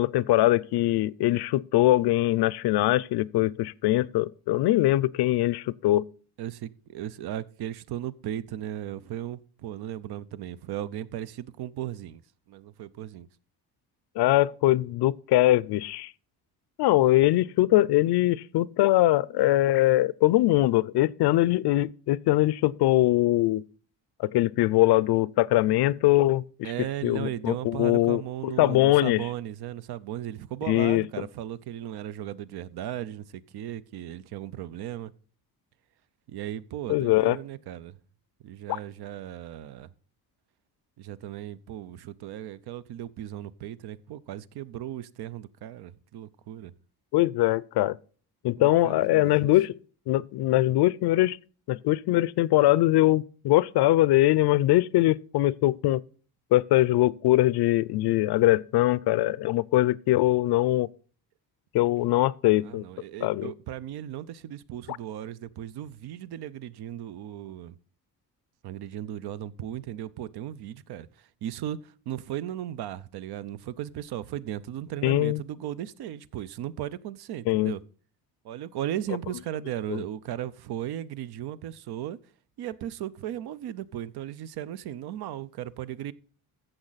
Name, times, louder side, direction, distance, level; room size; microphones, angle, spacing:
voice 1, 0.0-6.1 14.2-16.1 16.8-23.6 24.2-26.7 27.0-29.2 30.7-31.3 36.9-37.4 47.1-48.0 48.4-49.8 50.1-51.4 51.7-56.0 56.5-60.9 61.7-62.8 63.2-63.5 64.9-65.0 75.0-75.4 77.5-77.7 79.9-80.0, left 16 dB, 80° left, 0.5 m, -22 dB
voice 2, 6.4-12.2 12.5-13.3 26.6-35.1 36.3-38.0 38.4-39.9 41.0-46.7 48.6-49.5 62.6-67.8 68.6-71.1 71.4-77.8 78.4-82.2 82.6-86.1, right 11 dB, 80° right, 0.7 m, -36 dB
14.5 x 6.5 x 4.0 m
cardioid pair, 145°, 38 cm